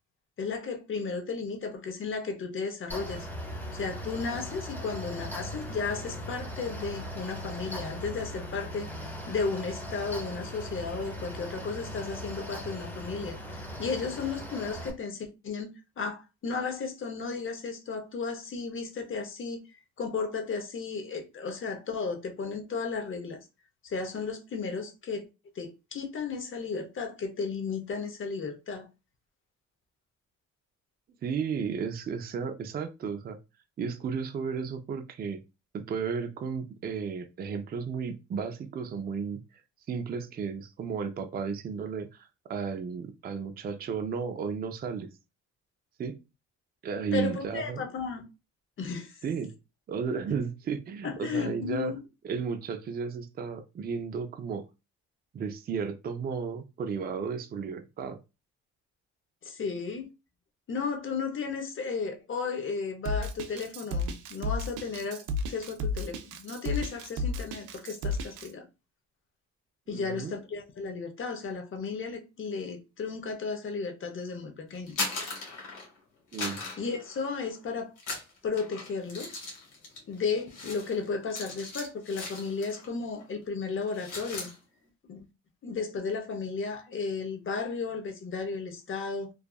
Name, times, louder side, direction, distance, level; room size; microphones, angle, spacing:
voice 1, 0.4-3.3 3.7-19.6 20.0-23.5 23.8-25.2 25.6-28.9 47.1-48.3 48.8-49.2 51.0-52.0 59.4-60.1 60.7-68.7 69.9-75.0 76.8-77.9 78.4-79.3 80.1-84.5 85.0-85.2 85.6-89.3, left 4 dB, 40° left, 0.7 m, -34 dB
Mechanical fan, 2.9-14.9, equal, 5° left, 0.6 m, -39 dB
voice 2, 31.2-33.4 33.8-35.4 35.7-39.4 39.9-45.1 46.0-46.2 46.8-47.8 49.2-49.5 49.9-51.9 52.2-54.6 55.3-58.2 69.9-70.3 76.3-76.6, right 6 dB, 30° right, 0.4 m, -33 dB
Drum kit, 63.1-68.5, left 2 dB, 90° right, 0.5 m, -32 dB
Dumping Out Pencils, 74.7-76.0 76.3-77.6 78.0-82.9 83.2-83.4 83.7-84.5, left 3 dB, 85° left, 1.2 m, -38 dB
2.6 x 2.4 x 2.3 m
cardioid pair, 90°, 30 cm